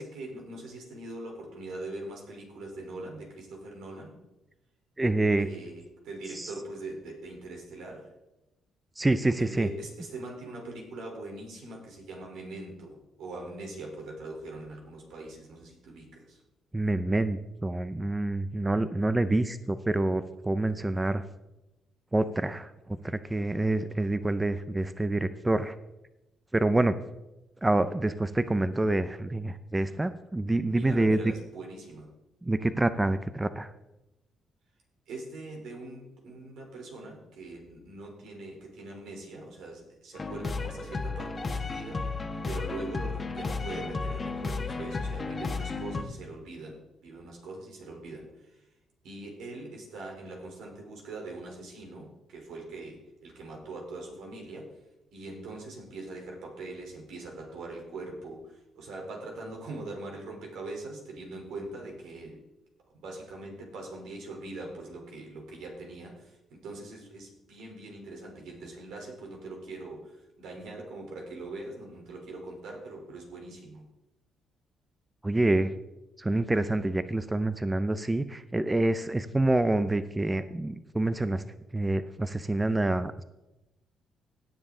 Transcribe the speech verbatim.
que no, no sé si has tenido la oportunidad de ver más películas de Nolan, de Christopher Nolan, Eh, eh, del director pues de, de, de Interestelar. sí, sí, sí, Eh, sí. es- este man tiene una película buenísima que se llama Memento o Amnesia, pues la tradujeron en algunos países, no sé si te ubicas. Memento. mm, no, no la he visto, pero puedo mencionar otra, otra que es, es igual de, de este director. Pero bueno, ah, después te comento de, de, de esta. Di- dime Mírala, de, mírala, es de, buenísima. de qué trata, de qué trata. Es de, de un- una persona que no tiene, que tiene amnesia, o sea, se acuerda como hasta cierta parte de su vida, pero luego no re- ya no puede retener recuerdos, ¿ves? O sea, vive unas cosas y se le olvidan, vive unas cosas y se le olvidan. Y él está en la constante búsqueda de un asesino, que fue el que, el que mató a toda su familia, y entonces empieza a dejar papeles, empieza a tatuar el cuerpo, o sea, va tratando como de armar el rompecabezas, teniendo en cuenta de que básicamente pasa un día y se olvida pues lo que, lo que ya tenía. Entonces es, es bien, bien interesante. Y el desenlace pues no te lo quiero dañar como para que lo veas, no, no te lo quiero contar, pero, pero es buenísimo. Oye, suena interesante, ya que lo estás mencionando así. e- Es, es como de que tú mencionaste, eh, asesinan a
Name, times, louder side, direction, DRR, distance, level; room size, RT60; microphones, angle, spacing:
voice 1, 0.0-4.2 5.4-8.1 9.4-16.4 30.7-32.1 35.1-42.0 42.4-48.7 49.0-54.7 55.1-62.4 62.9-73.8, right 2 dB, 80° right, 0 dB, 3.4 m, -42 dB
voice 2, 5.0-5.5 6.4-6.5 9.0-9.7 16.7-21.2 22.1-22.7 23.0-25.7 26.5-27.0 27.6-31.2 32.5-33.7 75.2-75.7 76.2-81.4 81.7-83.1, right 2 dB, 15° right, 12 dB, 0.5 m, -27 dB
sound 1, 40.1-46.0, left 3 dB, 30° left, 1.2 m, -33 dB
17.0 x 7.2 x 3.8 m, 0.95 s
cardioid pair, 90°, 0 cm